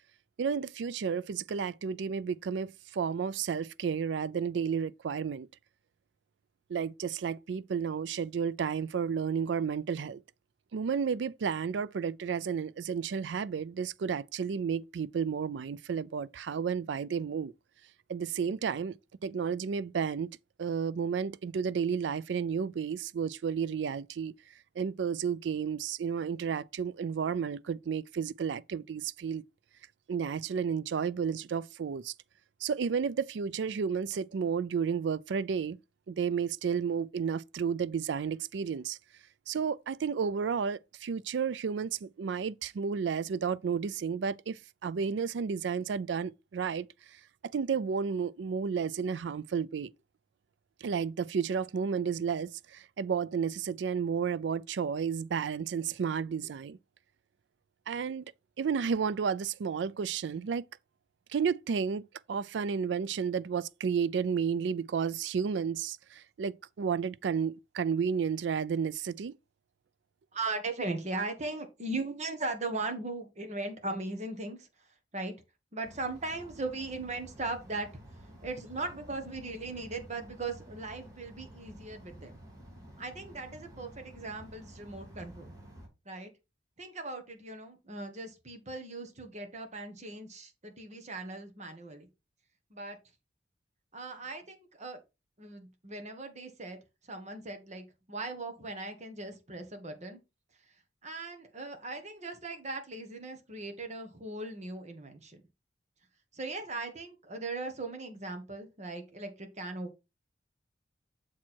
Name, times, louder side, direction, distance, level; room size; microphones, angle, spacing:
voice 1, 0.4-5.5 6.7-10.2 10.7-17.5 18.1-19.0 19.2-20.3 20.6-24.3 24.8-29.4 30.1-32.1 32.6-35.8 36.1-39.0 39.5-46.9 47.1-47.2 47.5-49.9 50.8-56.8 57.9-58.2 58.6-60.7 61.3-69.3, right 6 dB, 70° right, 0.4 m, -32 dB
voice 2, 70.3-74.7 75.1-75.3 75.7-78.0 78.4-82.4 83.0-85.5 86.0-86.3 86.8-92.1 92.7-93.0 93.9-95.0 95.4-96.8 97.1-100.2 101.0-105.4 106.3-110.0, right 2 dB, 40° right, 1.5 m, -38 dB
sound 1, 75.8-85.9, right 1 dB, 20° right, 2.9 m, -51 dB
7.3 x 4.5 x 4.4 m
head